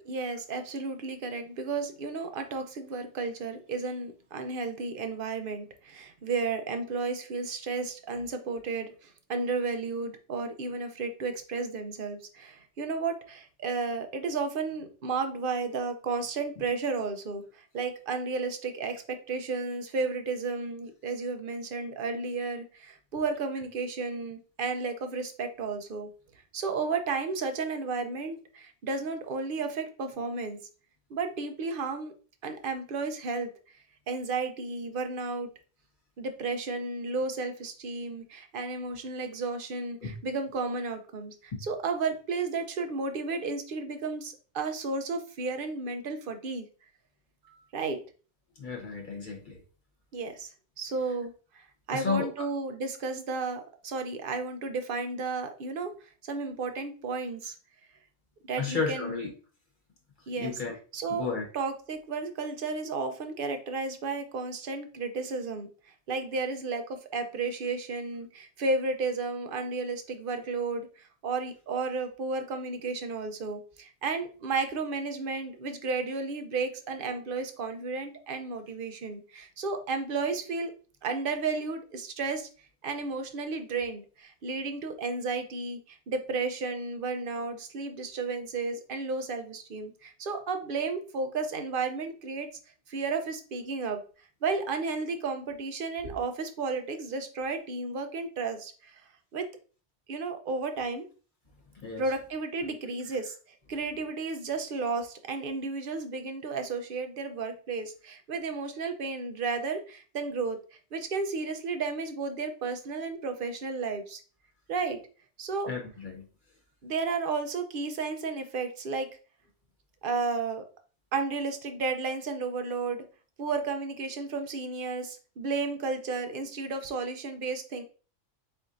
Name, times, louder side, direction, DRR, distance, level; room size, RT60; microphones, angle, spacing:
voice 1, 0.0-26.1 26.5-30.6 31.1-32.1 32.4-33.5 34.1-35.5 36.2-46.7 47.4-48.0 50.1-50.5 50.8-55.9 56.2-57.5 58.5-59.2 60.3-60.5 60.9-61.3 61.5-65.7 66.1-80.7 81.0-82.5 82.8-92.5 92.9-94.0 94.4-98.9 99.3-99.5 100.1-101.1 102.0-103.3 103.7-110.6 110.9-114.2 114.7-115.0 115.4-115.7 116.8-119.1 120.0-120.6 121.1-123.0 123.4-127.8, right 4 dB, 55° right, 7 dB, 0.8 m, -33 dB
voice 2, 48.6-49.6 51.9-52.5 58.6-59.3 60.4-60.8 61.1-61.5 96.0-96.2 101.8-102.0 115.7-116.2, left 4 dB, 45° left, 1 dB, 1.3 m, -33 dB
4.4 x 4.3 x 2.5 m, 0.38 s
omnidirectional pair, 1.2 m